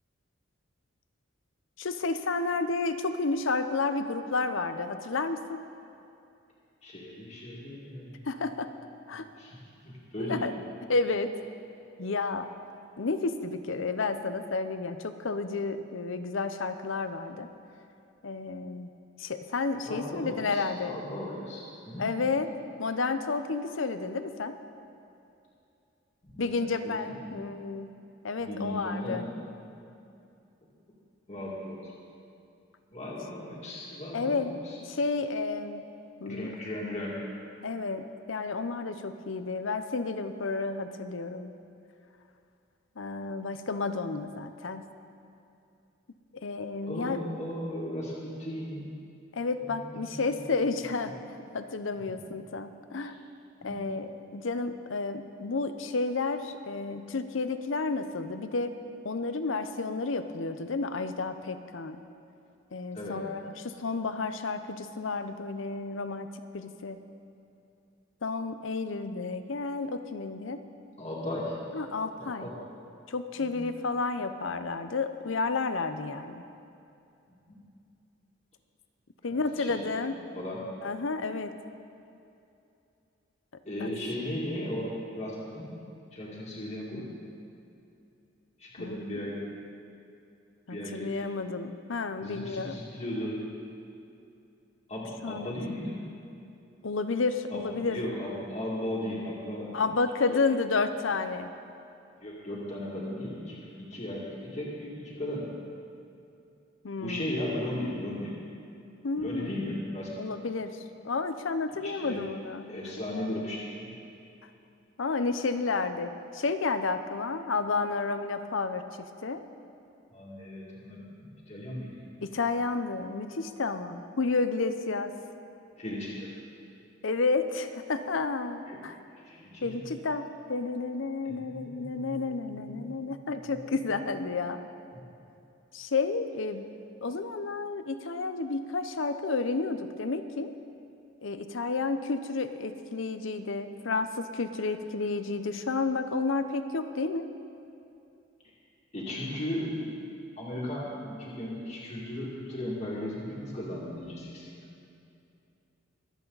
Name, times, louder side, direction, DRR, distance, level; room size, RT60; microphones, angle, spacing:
voice 1, 1.8-5.6 8.3-8.7 9.1-9.3 10.2-10.5 10.9-11.3 12.0-12.5 13.0-17.5 18.2-18.9 19.2-21.0 22.0-22.5 22.8-24.6 26.4-27.9 28.2-29.3 34.1-35.8 36.2-36.5 37.6-41.5 43.0-44.9 46.3-47.2 49.3-51.2 51.5-53.2 53.6-58.7 59.0-62.0 62.7-67.0 68.2-70.6 71.7-72.5 73.1-76.4 79.2-80.2 80.8-81.5 83.8-83.9 88.8-89.2 90.7-92.8 95.2-95.5 96.8-98.0 99.7-101.5 106.8-107.4 109.0-109.8 110.2-110.8 111.0-112.7 115.0-119.4 122.2-125.1 127.0-129.0 129.6-134.6 135.7-136.7 137.0-140.5 141.2-147.3, left 3 dB, 80° left, 10 dB, 0.7 m, -31 dB
voice 2, 6.8-8.2 9.4-9.6 9.8-10.5 19.9-22.1 26.3-26.9 27.2-27.4 28.4-29.5 31.3-31.9 32.9-34.7 36.3-37.1 46.9-48.8 49.6-50.4 52.1-52.2 53.6-53.9 62.9-63.2 71.0-71.6 72.2-72.6 73.4-73.6 77.3-77.4 79.3-79.8 80.1-80.7 83.6-85.7 86.1-87.1 88.6-89.4 90.7-91.2 92.2-93.4 94.9-96.0 97.5-99.9 100.3-100.4 102.2-105.4 107.0-108.3 109.2-110.1 111.8-112.2 112.7-113.9 120.1-121.9 125.8-126.3 128.7-128.8 129.3-129.9 131.2-132.2 132.5-133.1 133.6-133.7 134.9-135.0 148.9-150.1 150.4-154.7, left 1 dB, 35° left, -6 dB, 2.2 m, -36 dB
23.5 x 8.4 x 4.0 m, 2.7 s
head